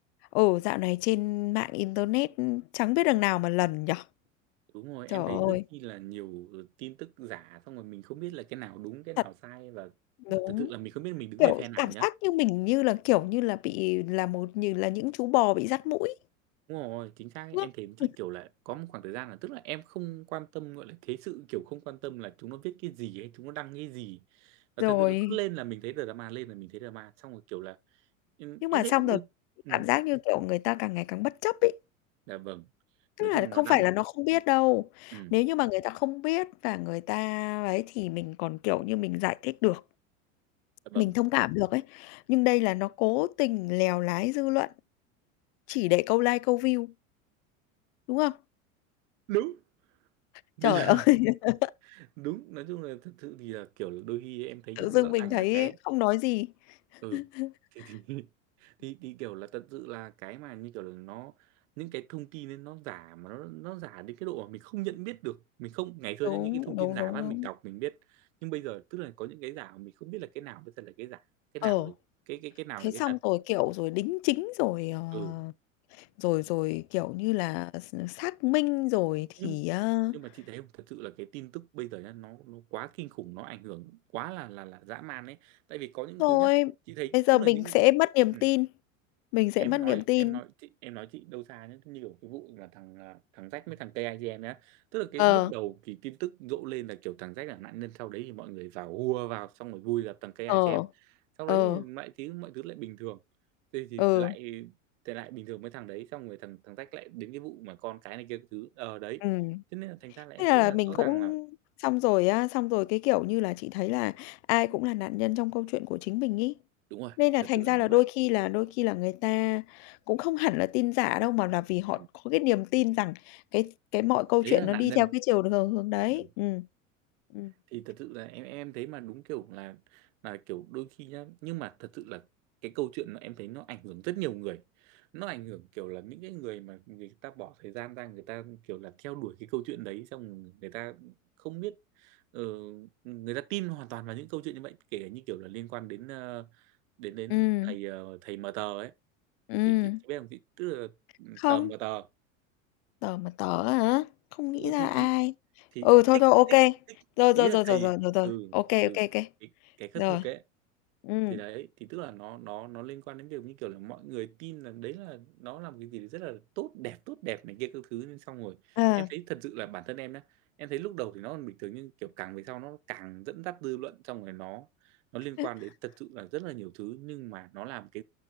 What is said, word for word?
Ồ, dạo này trên mạng internet, ưm, chẳng biết đằng nào mà lần nhỉ? Đúng rồi, Trời em thấy rất ơi! chi là nhiều, ờ, tin tức giả, xong rồi mình không biết là cái nào đúng, cái Thật. nào sai và thật sự Đúng. là mình không biết mình đứng về Kiểu, phe nào cảm nhá. giác như mình như là, kiểu như là, bị là một như là những chú bò bị dắt mũi. Đúng rồi, chính xác ấy. Em thấy như kiểu là có một khoảng thời gian là tức là em không quan tâm, gọi là, thế sự, kiểu, không quan tâm là chúng nó viết cái gì hay chúng nó đăng cái gì. Và thật sự là cứ Rồi. lên là mình thấy drama, lên là mình thấy drama, xong rồi, kiểu là, ừm, Nhưng em mà thấy có xong rồi một cảm ừm. giác như, kiểu, người ta càng ngày càng bất chấp ấy. Dạ vâng, Tức người ta là nó không phải là đăng nó không biết đâu. ừm. Nếu như mà người ta không biết và người ta ấy thì mình còn, kiểu như, mình giải thích được. Dạ vâng. Mình thông cảm được ấy. Nhưng đây là nó cố tình lèo lái dư luận, chỉ để câu like, câu view. Đúng không? Đúng. Bây Trời giờ ơi! đúng, nói chung là thực sự thì là, kiểu là, đôi khi em thấy Tự nhá, dưng rõ mình ràng là thấy cái không nói gì. ừ, thì thì thì thì, kiểu là, thật sự là cái mà, như kiểu là, nó những cái thông tin ấy nó giả mà nó nó giả đến cái độ mà mình không nhận biết được. Mình không ngày xưa nhá, những cái Đúng, thông tin đúng, giả đúng, phát mình đúng. đọc mình biết, nhưng bây giờ tức là có những cái giả mà mình không biết là cái nào mới thật là cái giả, cái nào là Ờ. cái cái cái nào là Thế cái thật. xong rồi, kiểu, rồi đính chính rồi, ờ, Ừ. rồi rồi, kiểu như là, s xác minh rồi Nhưng thì á nhưng mà chị thấy không? Thật sự là cái tin tức bây giờ nhá, nó nó quá kinh khủng, nó ảnh hưởng quá là là là dã man ấy. Tại vì có những thứ nhá, Rồi, chị thấy bây giờ tức là mình những sẽ mất niềm ừm. tin, mình sẽ mất Em niềm nói em tin. nói chị em nói chị đâu xa nhá, như kiểu cái vụ là thằng, à, thằng Jack với thằng K-I-G-N nhá. Tức là cái lúc Ờ. đầu thì tin tức rộ lên là, kiểu, thằng Jack là nạn nhân, sau đấy thì mọi người vào hùa vào xong rồi vùi dập thằng K-I-G-N. Ờ. Sau đấy thì Ờ. mọi thứ mọi thứ lại bình thường. Thì thì Ừ. lại trở lại bình thường với thằng đấy, xong rồi thằng thằng Jack lại đến cái vụ mà con cái này kia các thứ. Ờ, đấy, Ừm. thế nên là thành ra là Thế em thấy là là mình rõ ràng là cũng xong rồi á, xong rồi cái, kiểu như là, chị thấy là ai cũng là nạn nhân trong câu chuyện của chính mình ấy. Đúng rồi, Nên là thật thành sự là ra là như vậy. đôi khi là đôi khi là người ta cũng không hẳn là tin giả đâu, mà là vì họ có cái niềm tin rằng cái cái mọi câu Đấy chuyện là nó nạn đi theo nhân. cái chiều hướng hướng đấy. Ừm. Ừm. Ừm. Thì thật sự là em em thấy mà đúng, kiểu là là, kiểu, đôi khi nhá nhưng mà thật sự là cái câu chuyện mà em thấy nó ảnh hưởng rất nhiều người. Nó ảnh hưởng, kiểu là, những cái người mà người ta bỏ thời gian ra, người ta, kiểu là, theo đuổi cái câu chuyện đấy, xong rồi người ta không biết, ờ, người ta tin hoàn toàn vào những câu chuyện như vậy, kể cả như kiểu là liên quan đến, ơ, đến đến Ừm. thầy, ờ, thầy M-T ấy. Chị chị Ừm. chị biết không? Chị tức là, ừm, tờ Không. M-T. Tờ M-T á hả? Không nghĩ Ừ, ra thì thì ai. thì Ừ, thôi, thích thôi, ô thích kê. thích Rồi, ý rồi, là rồi, rồi, thầy rồi, rồi, rồi. ừ, Ô kê, ô kê, ừ, ô kê. cái cái khất Rồi. thực ấy. Thì Ừm. đấy, thì tức là nó nó nó liên quan đến việc, như kiểu là, mọi người tin là đấy là nó là một cái gì đấy rất là tốt đẹp, tốt đẹp này kia các thứ, nên xong rồi em À. thấy thật sự là bản thân em nhá, em thấy lúc đầu thì nó còn bình thường, nhưng, kiểu, càng về sau nó càng dẫn dắt dư luận, xong rồi nó nó liên quan đến thật sự là rất là nhiều thứ, nhưng mà nó làm cái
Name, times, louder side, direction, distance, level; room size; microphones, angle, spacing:
voice 1, 0.3-4.0 5.1-5.6 10.3-10.7 11.4-16.1 17.5-17.7 18.0-18.1 24.8-25.4 28.6-29.2 29.7-31.8 33.2-39.8 41.0-44.7 45.7-46.9 48.1-48.4 50.6-51.7 54.8-56.5 57.1-57.5 66.3-67.5 71.6-71.9 72.8-75.5 76.2-80.2 86.2-86.7 87.1-88.7 89.3-90.4 95.2-95.5 100.5-100.9 101.5-101.8 104.0-104.3 109.2-109.6 110.4-111.5 111.8-116.5 117.2-126.7 127.3-127.5 147.3-147.8 149.5-150.0 151.4-151.7 153.0-154.1 154.4-155.3 155.8-156.7 157.2-159.3 160.0-160.2 161.0-161.4 168.8-169.1 175.4-175.5, left 24 dB, 55° left, 0.4 m, -26 dB
voice 2, 4.7-9.9 10.3-12.1 16.7-27.8 28.4-29.3 29.7-29.9 32.3-32.7 33.2-33.9 35.1-35.4 40.9-41.1 49.3-49.6 50.6-51.0 51.9-55.8 57.0-57.2 57.7-58.3 58.6-61.3 61.8-71.2 71.5-71.9 72.3-73.2 75.1-75.4 79.4-79.6 80.1-86.5 86.9-87.7 88.3-88.4 89.5-90.5 90.8-100.8 101.4-103.2 103.7-104.7 105.0-109.2 109.7-111.3 116.9-118.0 121.9-122.1 124.4-125.1 126.1-126.3 127.7-132.3 132.6-146.7 147.0-148.9 149.7-150.9 151.2-152.1 154.5-155.1 155.7-155.9 157.4-157.9 158.2-158.5 158.8-159.0 159.4-159.5 159.8-160.4 161.3-170.2 170.6-178.0, right 19 dB, 60° right, 0.7 m, -39 dB
12.0 x 6.3 x 2.2 m
hypercardioid pair, 95°, 41 cm